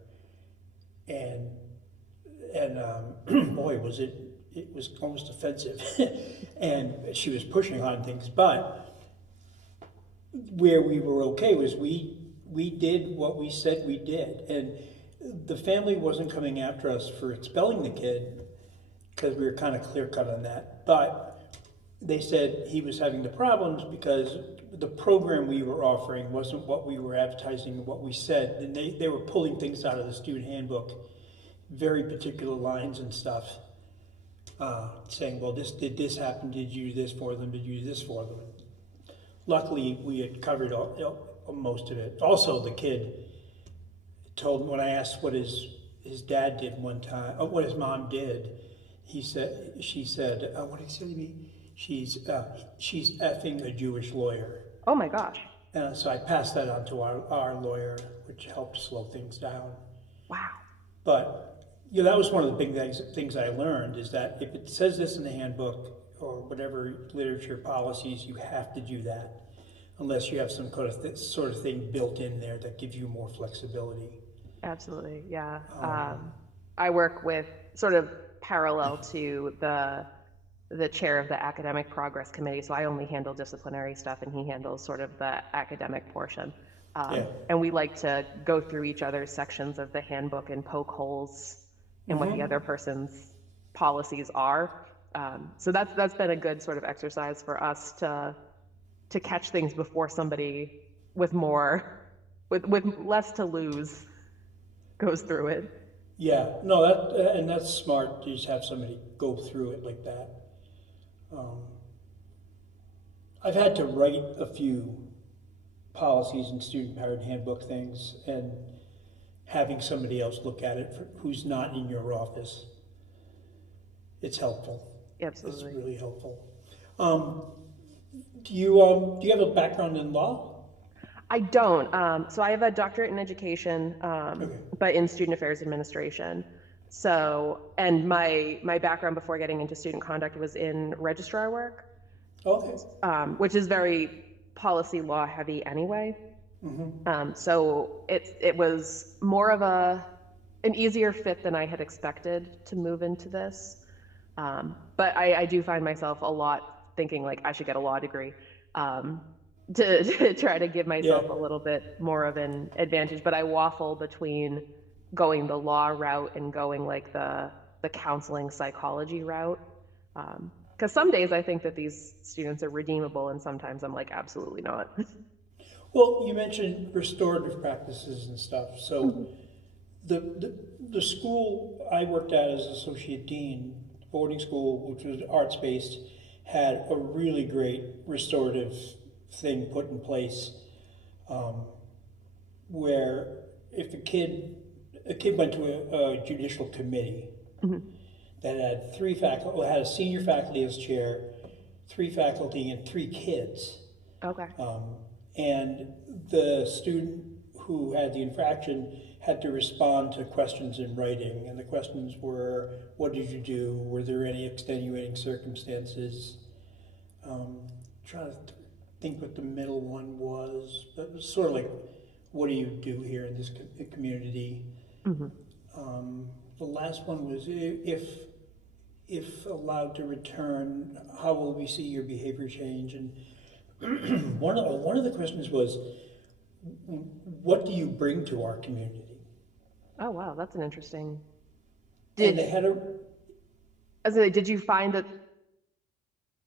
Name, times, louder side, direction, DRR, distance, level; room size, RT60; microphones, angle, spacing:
voice 1, 1.1-1.6 2.2-4.2 4.5-8.7 10.3-12.1 12.5-18.5 19.2-21.2 21.5-21.6 22.0-30.9 31.4-33.6 34.6-38.5 39.1-39.2 39.5-41.2 41.5-43.1 44.4-45.7 46.0-48.5 49.1-51.4 51.8-54.6 55.7-59.8 61.1-61.3 61.9-65.8 66.2-69.3 70.0-74.1 75.7-76.2 78.8-78.9 87.1-87.3 92.1-92.4 103.7-103.8 106.2-110.3 111.3-111.7 113.4-115.0 115.9-118.6 119.5-122.6 124.2-124.8 125.5-126.4 126.8-127.4 128.1-130.4 134.4-134.6 142.4-142.8 146.6-147.0 161.0-161.3 175.6-179.1 180.0-183.7 184.1-188.9 189.3-190.5 191.3-191.8 192.7-193.3 193.7-194.4 195.0-197.2 198.4-201.5 201.9-203.8 204.6-205.0 205.3-207.2 207.5-208.9 209.2-212.7 213.0-216.3 217.2-217.7 218.1-218.4 219.0-221.7 222.3-224.6 225.7-226.3 226.6-228.2 229.1-233.1 233.8-235.9 236.6-239.2 242.2-242.8, right 3 dB, 45° right, 5 dB, 4.2 m, -29 dB
voice 2, 54.9-55.5 60.3-60.6 74.6-76.3 76.8-77.4 77.8-78.1 78.4-80.0 80.7-86.5 86.9-91.6 92.1-93.2 93.7-94.7 95.1-98.3 99.1-100.7 101.2-101.9 102.5-104.0 105.0-105.7 125.2-125.8 131.0-134.5 134.8-136.7 136.9-141.7 143.0-144.1 144.6-146.1 147.1-150.1 150.6-153.7 154.4-156.6 157.0-159.2 159.7-164.6 165.1-167.5 167.9-169.6 170.2-170.5 170.8-171.9 172.3-175.0 179.0-179.2 197.6-197.8 204.2-204.5 225.0-225.3 240.0-241.2 242.2-242.4 244.0-245.0, right 3 dB, 20° right, 11 dB, 1.1 m, -29 dB
27.0 x 24.5 x 8.5 m, 0.85 s
cardioid pair, 110°, 17 cm